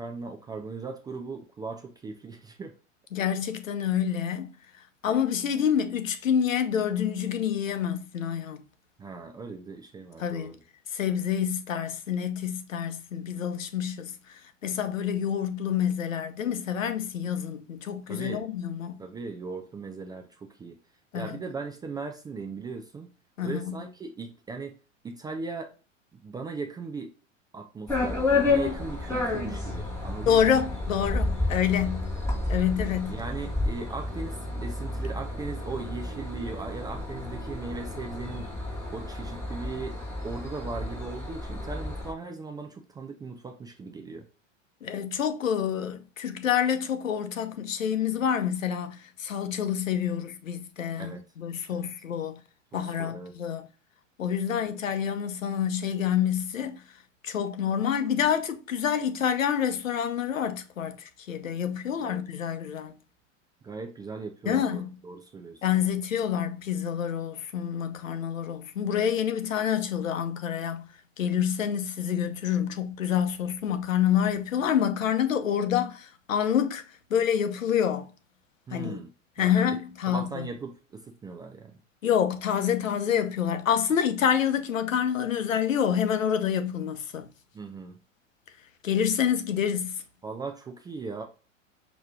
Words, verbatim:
Makarna, o karbonhidrat grubu kulağa çok keyifli geliyor. Gerçekten öyle. Ama bir şey diyeyim mi? Üç gün ye, dördüncü günü yiyemezsin Ayhan. Ha, öyle bir de şey var, Tabii doğru. sebze istersin, et istersin. Biz alışmışız. Mesela böyle yoğurtlu mezeler değil mi? Sever misin yazın? Çok güzel Tabii, olmuyor mu? tabii yoğurtlu mezeler çok iyi. Ya bir Evet. de ben işte Mersin'deyim biliyorsun. Böyle Aha. sanki İ- yani İtalya bana yakın bir Truck atmosfer, bana eleven yakın bir kültürmüş birds. gibi. Anladın mı? Doğru, doğru. Öyle. Evet, evet. Yani e, Akdeniz esintileri, Akdeniz o yeşilliği, a- ya Akdeniz'deki meyve sebzenin o çeşitliliği orada da var gibi olduğu için İtalyan mutfağı her zaman bana çok tanıdık bir mutfakmış gibi geliyor. E, Çok e, Türklerle çok ortak şeyimiz var mesela salçalı seviyoruz biz de Evet. böyle soslu, Soslu, evet. baharatlı. O yüzden İtalyanın sana şey gelmesi çok normal. Bir de artık güzel İtalyan restoranları artık var Türkiye'de. Yapıyorlar Evet. güzel güzel. Gayet güzel Değil yapıyorlar, mi? doğru, doğru söylüyorsun. Benzetiyorlar pizzalar olsun, makarnalar olsun. Buraya yeni bir tane açıldı Ankara'ya. Gelirseniz sizi götürürüm. Çok güzel soslu makarnalar yapıyorlar. Makarna da orada anlık böyle yapılıyor. Hani Hmm. hı Ha, hı, böyle taze. sabahtan yapıp ısıtmıyorlar yani. Yok, taze taze yapıyorlar. Aslında İtalya'daki makarnaların özelliği o. Hemen orada yapılması. Hı hı. Gelirseniz gideriz. Vallahi çok iyi ya.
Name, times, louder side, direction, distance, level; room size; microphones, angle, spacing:
voice 1, 0.0-2.7 9.0-10.6 18.1-18.5 19.0-20.8 21.1-23.1 23.4-24.7 25.0-25.7 26.1-27.1 27.5-30.6 33.1-38.5 38.9-44.3 51.0-51.3 51.7-51.9 52.7-53.3 62.0-62.2 63.6-65.6 78.7-79.1 79.4-79.8 80.1-81.8 87.5-88.0 90.2-91.2, right 4 dB, 10° right, 0.3 m, -38 dB
voice 2, 3.1-4.5 5.0-8.6 10.2-10.5 10.9-18.9 21.1-21.4 23.4-23.7 30.3-32.0 32.5-33.1 44.8-52.4 52.7-53.7 54.2-56.8 57.2-62.9 64.5-64.9 65.6-70.9 71.2-76.8 77.1-78.1 78.7-79.0 79.4-80.5 82.0-87.3 88.8-90.0, left 8 dB, 85° left, 0.8 m, -27 dB
sound 1, 27.9-42.1, left 3 dB, 5° left, 2.5 m, -31 dB
6.3 x 3.0 x 2.3 m
hypercardioid pair, 95°, 38 cm